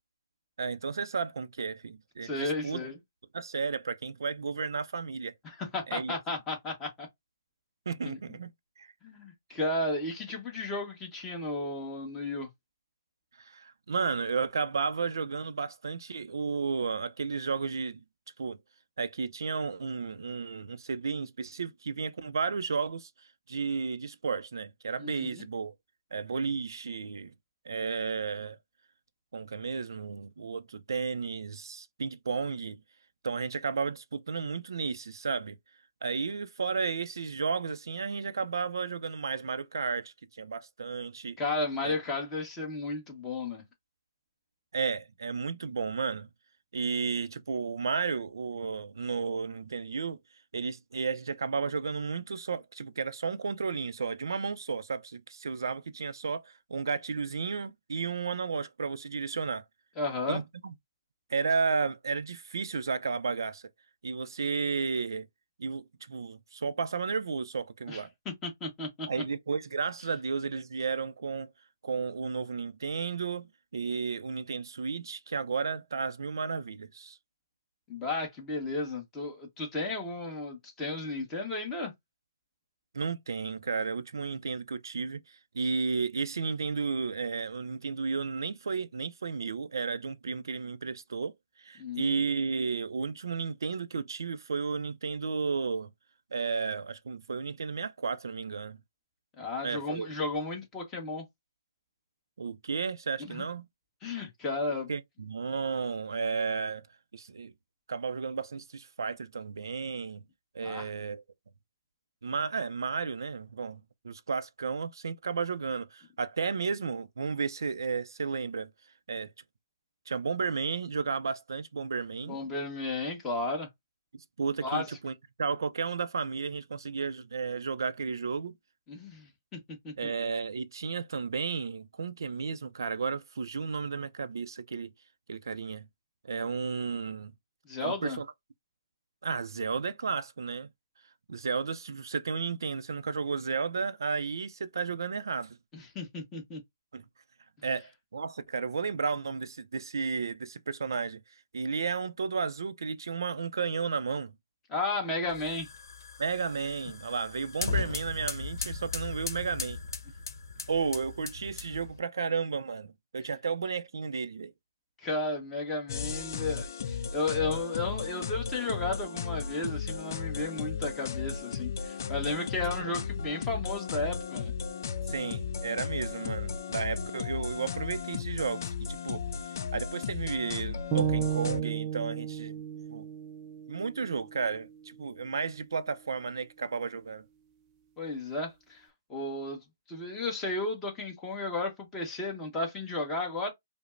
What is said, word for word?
É, então você sabe como que é, filho. É Sei, disputa, sei. disputa séria para quem que vai governar a família. É isso. Cara, e que tipo de jogo que tinha no, no Wii U? Mano, eu acabava jogando bastante o, aqueles jogos de, tipo, é, que tinha um, um, um C D em específico que vinha com vários jogos de, de esporte, né? Que era Uhum. beisebol, é, boliche, é, como que é mesmo? O outro tênis, ping-pong. Então a gente acabava disputando muito nesses, sabe? Aí, fora esses jogos, assim, a gente acabava jogando mais Mario Kart, que tinha bastante. Cara, É, Mario Kart deve ser muito bom, né? é, é muito bom, mano. E, tipo, o Mario, o, no Nintendo U, eles, e a gente acabava jogando muito só, tipo, que era só um controlinho, só, de uma mão só, sabe? Que você usava que tinha só um gatilhozinho e um analógico pra você direcionar. Aham. Então, era, era difícil usar aquela bagaça. E você, e, tipo, só passava nervoso só com aquilo lá. Aí depois, graças a Deus, eles vieram com, com o novo Nintendo e o Nintendo Switch, que agora tá às mil maravilhas. Bah, que beleza. Tu, tu tem algum. Tu tem os Nintendo ainda? Não tem, cara. É o último Nintendo que eu tive. E esse Nintendo, é, o Nintendo Wii U nem foi, nem foi meu, era de um primo que ele me emprestou. Hum. E o último Nintendo que eu tive foi o Nintendo. É, acho que foi o Nintendo sessenta e quatro, se não me engano. Ah, É, jogou, foi. jogou muito Pokémon. O quê? Você acha que não? Cara, Pokémon, é, isso- e acabava jogando bastante Street Fighter também. ah, É, Ma- é, Mario, né? Bom, os classicão eu sempre acaba jogando. Até mesmo, vamos ver se você lembra. É, tipo, tinha Bomberman, jogava bastante Bomberman. Bomberman, claro. Disputa que, tipo, Clássico. entrava qualquer um da família, a gente conseguia é, jogar aquele jogo. É, e tinha também, como que é mesmo, cara? Agora fugiu o nome da minha cabeça, aquele, aquele carinha. É um, é um Zelda? personagem. Ah, Zelda é clássico, né? Zelda, se você tem um Nintendo, você nunca jogou Zelda, aí você tá jogando errado. É, nossa, cara, eu vou lembrar o nome desse, desse, desse personagem. Ele é um todo azul que ele tinha uma- um canhão na mão. Ah, Mega Man. Mega Man. Olha lá, veio Bomberman na minha mente, só que não veio o Mega Man. Oh, eu curti esse jogo pra caramba, mano. Eu tinha até o bonequinho dele, velho. Cara, Mega Man. né, Eu, eu, eu, eu devo ter jogado alguma vez, assim, mas não me veio muito à cabeça, assim. Mas lembro que era um jogo que bem famoso da época, né? Sim, era mesmo, mano. Da época eu, eu aproveitei esses jogos. E tipo, aí depois teve Donkey Kong, então a gente. Tipo, muito jogo, cara. Tipo, é mais de plataforma, né, que acabava jogando. Pois é. O, tu viu, saiu o Donkey Kong agora pro P C, não tá a fim de jogar agora?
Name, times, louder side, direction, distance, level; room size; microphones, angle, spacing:
voice 1, 0.6-2.8 3.3-5.3 5.9-6.1 7.9-8.5 8.8-8.9 13.4-18.0 18.4-18.6 19.0-23.1 23.5-25.7 26.1-27.3 27.7-28.6 29.3-32.8 33.2-35.6 36.0-41.4 41.8-42.0 44.7-46.3 46.7-50.2 50.5-59.6 60.3-60.7 61.3-63.6 64.0-65.3 65.6-68.1 69.1-71.5 71.8-77.2 82.9-91.3 91.6-95.9 96.3-98.8 99.6-100.1 102.4-103.7 104.9-106.9 107.1-107.5 107.9-110.2 110.5-111.2 112.2-118.7 119.1-119.3 120.1-122.4 124.1-128.5 130.0-134.9 135.3-135.9 136.2-137.3 137.8-138.3 139.2-140.7 141.3-145.6 146.9-147.0 147.6-151.2 151.5-154.3 156.2-159.8 160.7-164.5 175.1-179.2 179.7-182.6 182.9-183.1 183.7-187.2, right 5 dB, 90° right, 0.4 m, -33 dB
voice 2, 2.2-3.0 5.4-7.1 8.0-8.2 9.0-12.5 25.0-25.4 41.4-43.6 60.0-60.4 67.9-69.1 77.9-81.9 91.8-92.1 99.4-101.2 103.2-103.4 104.0-104.9 110.6-110.9 122.2-123.7 124.6-125.0 128.9-129.6 129.8-129.9 137.7-138.2 145.7-146.6 154.7-155.7 165.0-174.5 188.0-193.5, left 2 dB, 15° left, 1.1 m, -34 dB
sound 1, 155.3-162.0, left 4 dB, 75° left, 0.8 m, -37 dB
sound 2, 165.9-181.6, left 6 dB, 55° left, 0.4 m, -35 dB
sound 3, 180.9-185.0, right 10 dB, 20° right, 0.4 m, -33 dB
5.0 x 2.0 x 2.4 m
hypercardioid pair, 165°, 2 cm